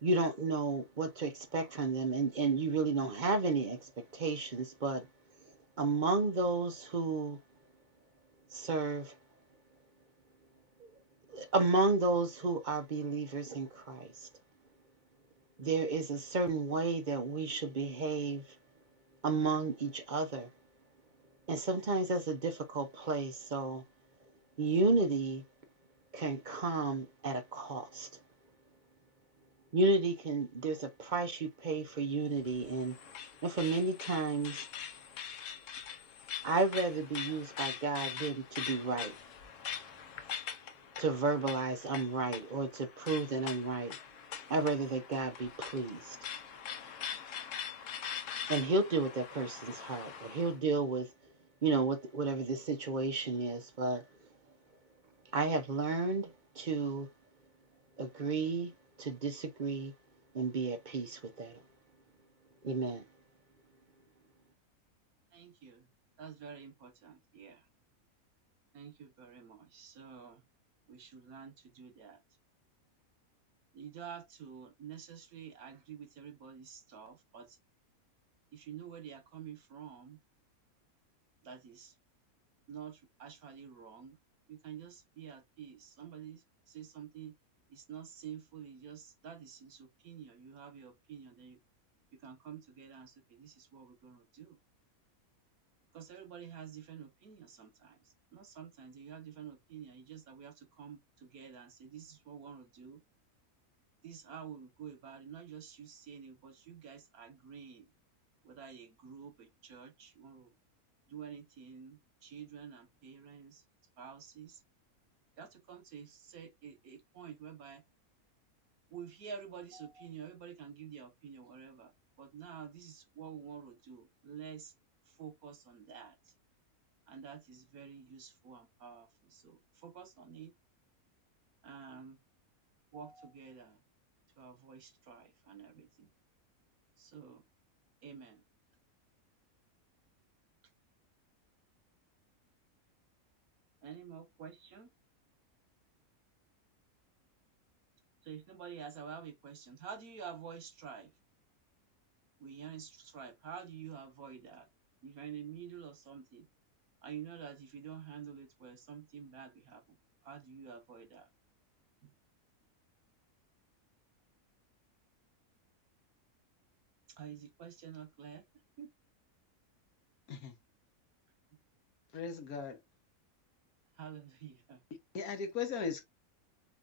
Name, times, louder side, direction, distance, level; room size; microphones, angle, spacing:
voice 1, 0.0-5.1 5.4-7.4 8.5-9.2 10.8-10.9 11.3-14.3 15.6-18.6 19.2-20.5 21.5-23.8 24.6-25.5 26.1-28.1 29.7-33.0 33.4-34.7 36.4-39.2 41.0-44.0 44.5-46.2 48.5-51.3 51.6-54.0 55.3-57.1 58.0-59.9 60.3-61.6 62.6-63.0, right 3 dB, 40° right, 0.7 m, -32 dB
sound 1, 32.4-50.5, left 8 dB, 65° left, 1.0 m, -43 dB
voice 2, 65.3-65.9 66.2-67.7 68.7-70.4 70.9-72.2 73.7-77.6 78.5-80.2 81.4-82.0 82.7-84.2 84.5-87.3 87.7-91.6 92.1-94.6 95.9-103.0 104.0-107.9 108.4-110.5 111.1-113.6 114.0-114.6 115.4-117.8 118.9-121.9 122.2-124.7 125.0-126.3 127.1-130.5 131.6-132.2 132.9-133.8 134.4-136.1 137.0-137.4 138.0-138.4 143.8-144.9 148.2-151.1 152.4-154.7 155.0-156.5 157.0-160.0 160.2-161.3 162.0-162.1 167.1-168.4 168.8-168.9 173.9-174.8, right 7 dB, 80° right, 1.7 m, -49 dB
voice 3, 172.1-172.8 175.1-176.0, left 6 dB, 90° left, 1.5 m, -37 dB
6.9 x 2.7 x 2.5 m
omnidirectional pair, 1.5 m